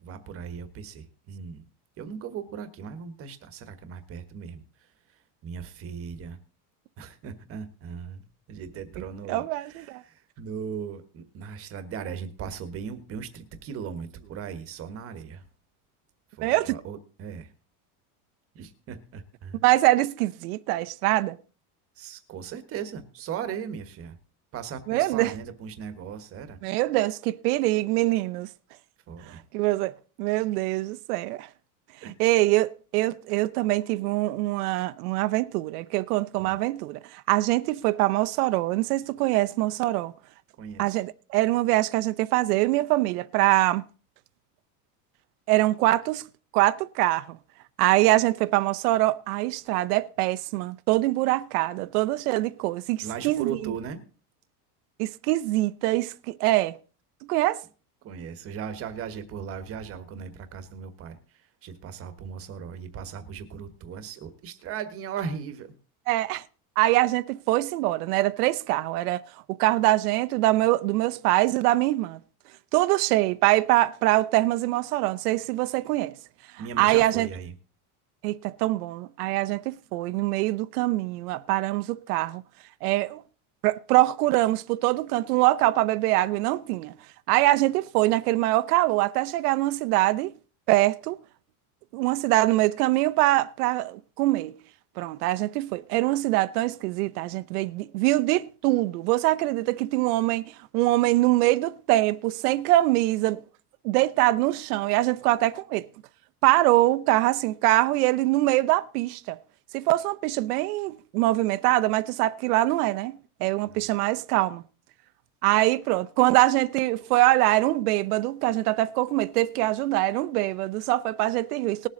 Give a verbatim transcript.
Vá por aí, eu pensei, hum, eu nunca vou por aqui, mas vamos testar. Será que é mais perto mesmo? Minha filha. A gente entrou Eu no, vou ajudar. no, na estrada de areia. A gente passou bem, um- bem uns trinta quilômetros por aí, só na areia. Foi, Meu Deus. o- é, Mas era esquisita a estrada? com certeza. Só areia, minha filha. Passar por uns Meu Deus. fazendas, por uns negócios, era. Meu Deus, que perigo, meninos. Foi. Que você... Meu Deus do céu. Ei, eu, eu, eu também tive um- uma, uma aventura, que eu conto como aventura. A gente foi para Mossoró, eu não sei se tu conhece Mossoró. A Conheço. gente, era uma viagem que a gente ia fazer, eu e minha família, para. Eram quatro, quatro carros. Aí a gente foi para Mossoró, a estrada é péssima, toda emburacada, toda cheia de coisa, Lá em esquisita, Jucurutu, né? esquisita, esqui... é. Tu conhece? Conheço. Já, já viajei por lá, eu viajava quando eu ia pra casa do meu pai. A gente passava por Mossoró e passava por Jucurutu. Assim, outra estradinha horrível. É. Aí a gente foi-se embora, né? Era três carros, era o carro da gente, o da meu, dos meus pais e da minha irmã. Tudo cheio, para ir para o Termas e Mossoró, não sei se você conhece. Minha mãe Aí já a foi gente aí. Eita, é tão bom. Aí a gente foi, no meio do caminho, a- paramos o carro, é, pro- procuramos por todo canto um local para beber água e não tinha. Aí a gente foi naquele maior calor, até chegar numa cidade perto, uma cidade no meio do caminho para comer. Pronto, aí a gente foi. Era uma cidade tão esquisita, a gente veio de- viu de tudo. Você acredita que tinha um homem, um homem no meio do tempo, sem camisa, deitado no chão, e a gente ficou até com medo. Parou o carro assim, o carro, e ele no meio da pista. Se fosse uma pista bem movimentada, mas tu sabe que lá não é, né? É uma pista mais calma. Aí pronto, quando a gente foi olhar, era um bêbado, que a gente até ficou com medo, teve que ajudar, era um bêbado, só foi para a gente rir.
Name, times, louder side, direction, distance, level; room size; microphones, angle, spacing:
voice 1, 0.0-1.6 2.0-6.4 7.0-15.5 16.3-17.5 18.5-19.6 22.0-24.2 24.5-26.6 29.1-29.4 32.0-32.1 36.4-36.6 40.6-41.0 53.0-54.0 58.0-65.7 76.6-77.5 113.6-113.9, right 7 dB, 30° right, 1.4 m, -38 dB
voice 2, 9.3-10.0 16.4-16.8 19.6-21.4 24.9-25.3 26.6-28.5 29.3-31.5 32.2-40.1 40.8-43.8 45.5-46.2 46.5-47.4 47.8-53.5 55.0-56.8 57.2-57.6 66.1-66.4 66.8-69.2 69.6-72.2 72.7-76.1 76.8-77.3 78.2-82.4 82.8-83.2 83.6-86.9 87.3-90.3 90.7-91.2 91.9-94.6 95.0-103.4 103.8-105.9 106.4-109.4 109.7-114.6 115.4-121.9, right 17 dB, 85° right, 0.8 m, -23 dB
19.5 x 7.4 x 3.8 m
cardioid pair, 170°, 44 cm